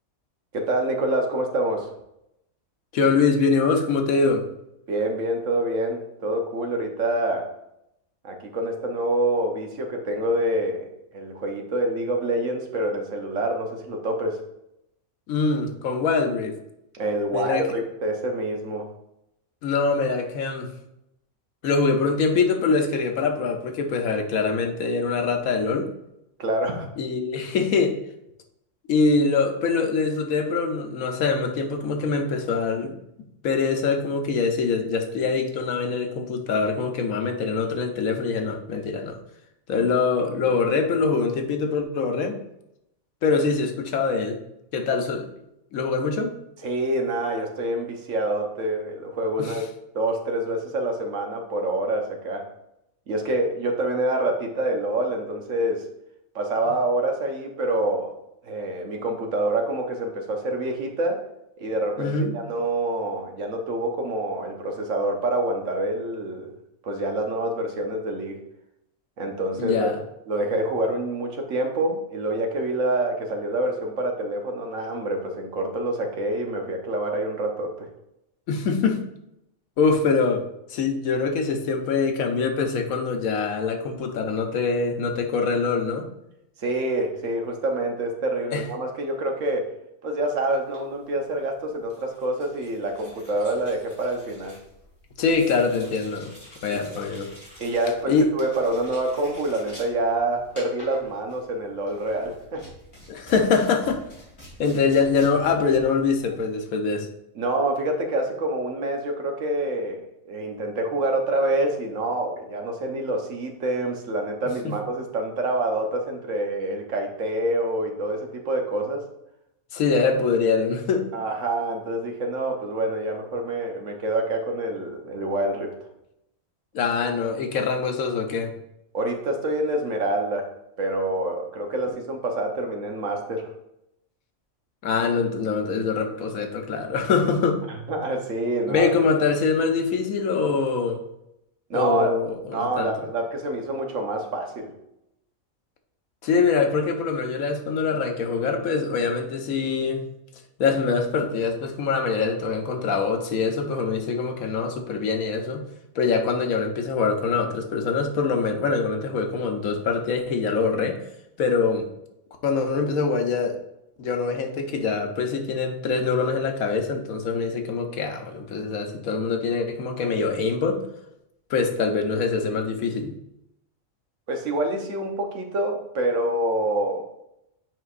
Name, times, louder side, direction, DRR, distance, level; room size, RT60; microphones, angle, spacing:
voice 1, 0.5-1.9 4.9-7.5 8.2-10.8 11.1-14.4 16.9-18.9 26.4-26.9 46.6-49.7 49.9-52.4 53.1-55.8 56.3-58.1 58.4-61.2 61.6-66.5 66.8-68.4 69.2-69.9 70.3-77.9 86.6-89.7 90.0-94.6 96.7-97.0 97.6-102.6 107.4-110.0 110.2-119.0 121.1-125.7 128.9-133.5 137.9-138.9 141.7-142.2 142.5-144.7 174.3-177.0, right 1 dB, 70° right, 2 dB, 1.3 m, -26 dB
voice 2, 2.9-4.5 15.3-16.6 17.3-17.6 19.6-20.7 21.6-25.9 27.0-28.0 28.9-32.9 33.4-39.2 39.7-42.4 43.2-44.4 44.7-45.3 45.7-46.3 49.4-49.6 62.0-62.3 69.6-70.0 78.5-79.0 79.8-80.4 80.7-86.1 88.5-88.7 95.2-96.3 96.6-97.3 98.1-98.3 103.1-104.0 104.6-107.1 114.6-114.8 119.7-121.1 126.7-128.5 134.8-137.6 138.7-141.0 141.7-142.9 146.2-150.0 150.6-155.7 155.9-161.0 161.4-161.9 162.4-163.6 164.0-170.8 171.5-173.2, left 4 dB, 80° left, 5 dB, 1.2 m, -24 dB
sound 1, 90.5-106.5, equal, 15° left, 2.1 m, -48 dB
7.8 x 5.2 x 2.4 m, 0.83 s
omnidirectional pair, 1.4 m